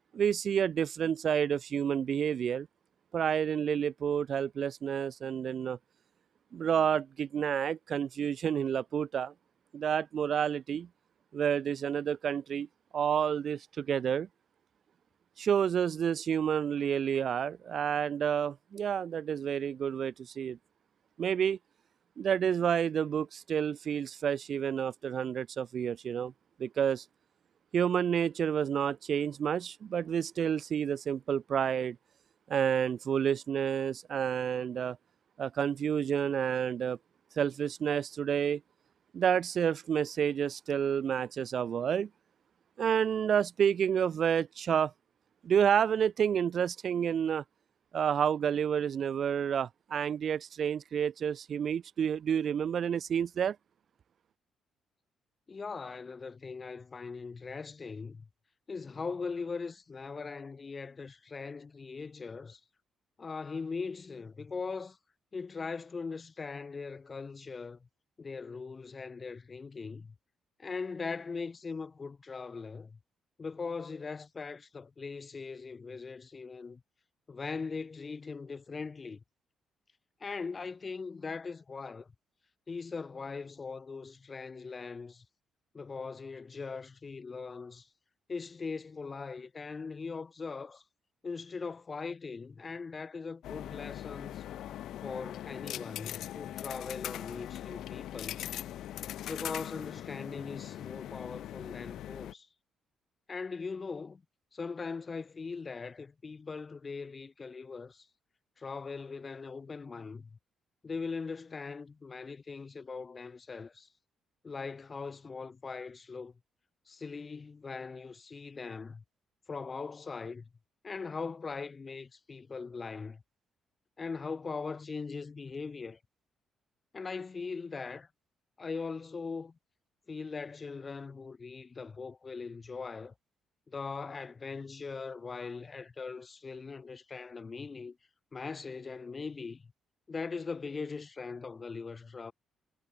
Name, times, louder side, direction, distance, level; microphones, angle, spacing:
voice 1, 0.1-2.7 3.1-5.8 6.5-9.3 9.7-10.9 11.3-12.7 12.9-14.3 15.4-20.6 21.2-21.6 22.2-26.3 26.6-27.0 27.7-32.0 32.5-35.0 35.4-37.0 37.4-38.6 39.1-42.1 42.8-44.9 45.4-47.4 47.9-53.6, right 8 dB, 55° right, 0.6 m, -29 dB
voice 2, 55.5-58.3 58.7-62.6 63.2-65.0 65.3-67.9 68.2-70.1 70.6-73.0 73.4-76.8 77.3-79.2 80.2-82.1 82.7-85.3 85.7-87.9 88.3-90.8 91.2-94.4 95.0-98.4 99.3-102.5 103.3-104.2 104.5-108.1 108.6-110.4 110.8-113.9 114.4-116.3 116.9-119.0 119.5-120.5 120.8-123.2 124.0-126.0 126.9-128.1 128.6-129.6 130.1-133.1 133.7-138.0 138.3-139.6 140.1-142.3, left 4 dB, 35° left, 2.3 m, -40 dB
sound 1, 93.4-102.3, left 12 dB, 80° left, 2.3 m, -41 dB
cardioid pair, 90°, 0 cm